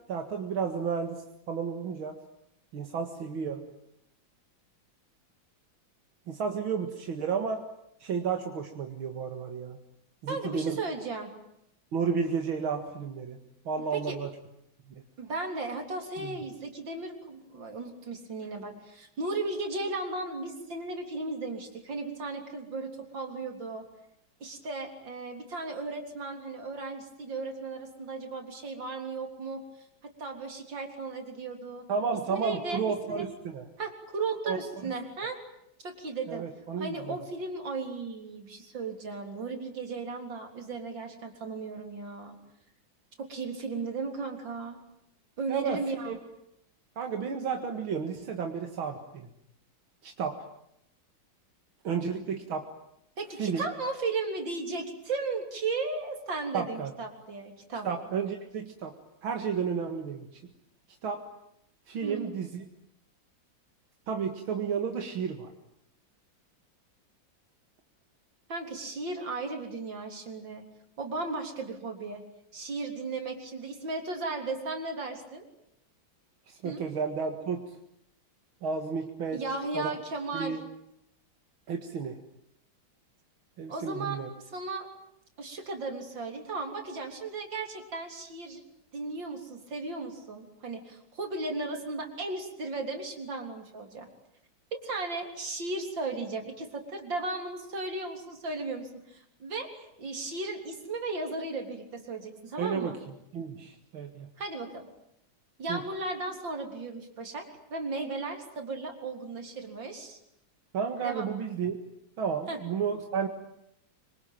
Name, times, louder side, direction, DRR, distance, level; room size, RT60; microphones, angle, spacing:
voice 1, 0.1-2.2 2.7-3.6 6.3-7.7 8.0-9.8 10.2-10.8 11.9-13.4 13.7-14.3 16.2-16.4 31.9-33.7 34.5-34.6 34.8-34.9 36.3-37.2 45.5-46.2 47.0-49.3 50.0-50.4 51.8-52.7 53.4-53.6 56.5-56.9 57.8-58.9 59.2-60.3 61.0-61.2 61.9-62.7 64.1-65.5 76.5-77.8 78.6-79.4 79.7-80.0 80.3-80.6 81.7-82.2 83.6-84.3 102.6-102.9 103.3-104.3 105.7-105.8 110.7-111.8 112.2-113.3, right 6 dB, 85° right, 4 dB, 2.7 m, -32 dB
voice 2, 10.3-11.3 13.9-14.2 15.2-23.8 24.4-29.6 30.2-31.9 32.3-33.2 33.8-35.4 35.8-36.5 36.8-42.4 43.2-44.8 45.4-46.1 53.2-57.9 62.0-62.4 68.5-70.7 71.0-72.2 72.5-75.5 76.6-76.8 79.3-80.6 83.7-84.2 84.5-84.9 85.4-88.6 88.9-94.1 94.8-103.0 104.4-104.9 105.6-107.5 107.7-110.2 111.0-111.3 112.5-112.6, right 3 dB, 65° right, 4 dB, 4.3 m, -35 dB
25.5 x 25.0 x 9.1 m, 0.78 s
omnidirectional pair, 2.2 m